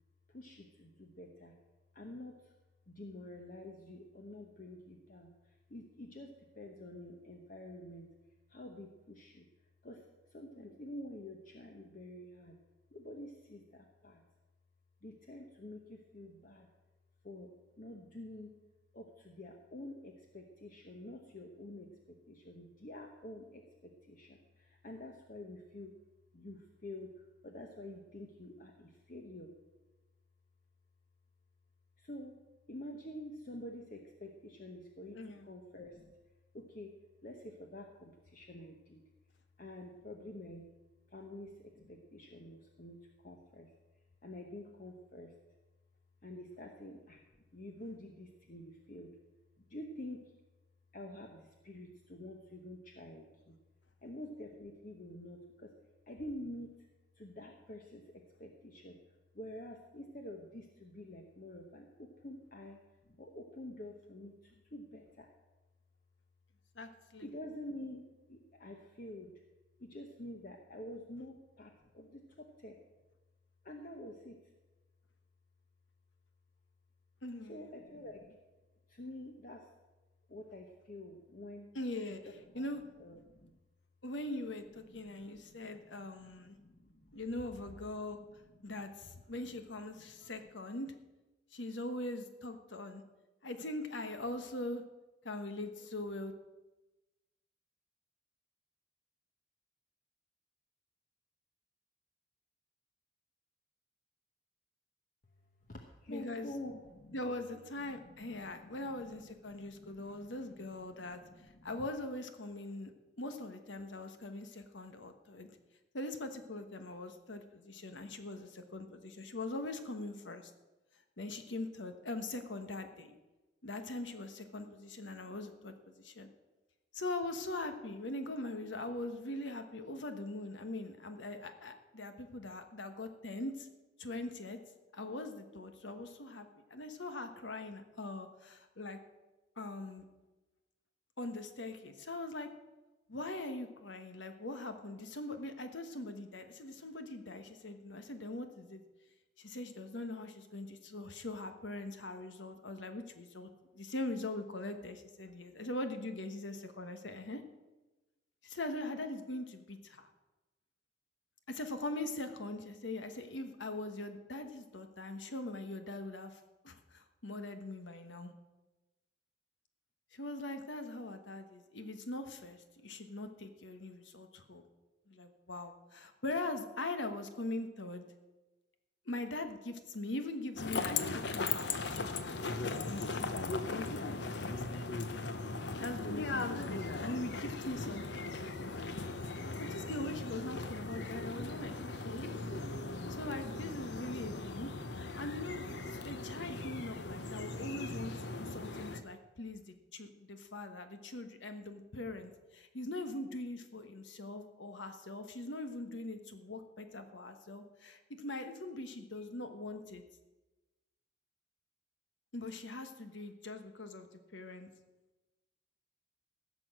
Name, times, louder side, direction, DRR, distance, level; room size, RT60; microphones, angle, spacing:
voice 1, 0.3-1.6 1.9-2.5 2.9-8.1 8.5-9.5 9.8-12.6 12.9-14.2 15.0-16.7 17.2-18.6 18.9-26.0 26.3-29.5 32.0-32.4 32.7-36.1 36.5-37.0 37.2-39.0 39.6-40.7 41.1-43.7 44.2-45.4 46.2-47.2 47.5-49.2 49.7-50.3 50.9-53.6 54.0-55.7 56.1-56.9 57.2-59.0 59.3-65.3 67.2-69.3 69.8-72.8 73.6-74.4 77.5-78.4 78.9-79.7 80.3-81.8 82.2-83.5 84.9-87.2 88.1-88.8 89.1-89.2 89.9-90.3 105.7-107.2 107.5-111.8, left 1 dB, 45° left, 3 dB, 1.0 m, -49 dB
voice 2, 35.1-35.5 66.7-67.3 77.2-77.6 81.7-82.2 82.5-82.8 84.0-86.5 87.1-88.2 88.6-90.9 91.5-93.0 93.4-94.8 95.2-96.3 106.1-106.5 107.1-112.9 113.2-115.5 115.9-120.5 121.2-123.1 123.6-126.3 126.9-133.7 134.0-134.6 134.9-139.0 139.6-140.0 141.2-142.5 143.1-148.8 149.4-153.5 153.7-157.4 158.4-160.1 161.5-168.3 170.1-174.6 175.1-178.0 179.0-184.9 185.8-188.3 189.6-192.4 193.1-210.0 212.3-214.7, left 2 dB, 85° left, 8 dB, 1.2 m, -42 dB
sound 1, 180.6-199.0, left 3 dB, 65° left, 0.8 m, -38 dB
16.0 x 6.2 x 7.6 m, 1.1 s
head